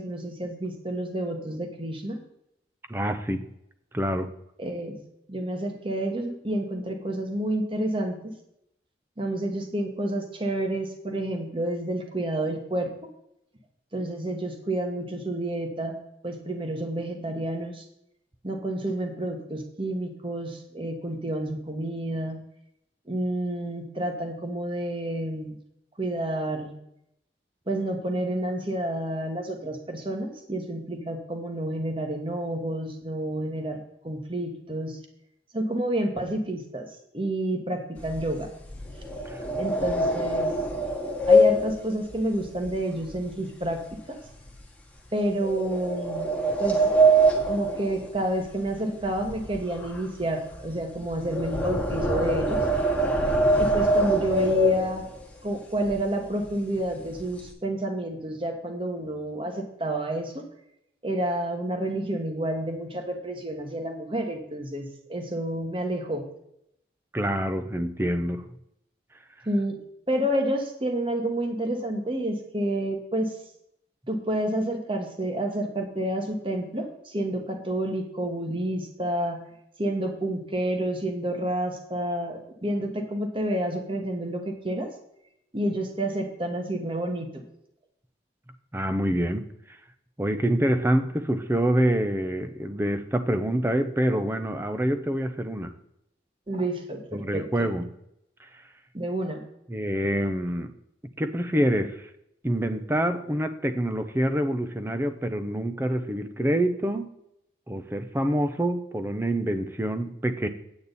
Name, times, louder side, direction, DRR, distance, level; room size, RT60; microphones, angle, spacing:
voice 1, 0.0-2.2 4.6-5.0 5.3-8.3 9.2-12.9 13.9-15.9 16.2-17.8 18.4-22.4 23.1-25.6 26.0-26.7 27.7-33.8 34.0-35.0 35.5-36.9 37.1-38.5 39.6-40.5 41.3-44.2 45.1-46.3 46.6-46.8 47.5-52.6 53.6-55.0 55.4-60.4 61.0-66.2 69.5-69.8 70.1-73.3 74.1-79.4 79.8-84.9 85.5-87.4 96.5-97.7 98.9-99.4, right 1 dB, 30° right, 4 dB, 1.4 m, -29 dB
voice 2, 2.9-3.4 3.9-4.3 39.2-39.4 67.1-68.4 88.7-89.4 90.2-95.7 97.1-97.9 98.4-98.5 99.7-100.7 101.2-102.1 102.4-107.1 107.7-110.5, right 1 dB, 15° right, 10 dB, 0.6 m, -26 dB
sound 1, 38.0-43.3 43.6-44.0 44.5-44.6 45.4-48.7 49.0-55.3 55.9-56.0 56.3-56.5 56.8-57.5, right 1 dB, 5° left, 1.2 m, -24 dB
8.7 x 8.6 x 4.1 m, 0.79 s
head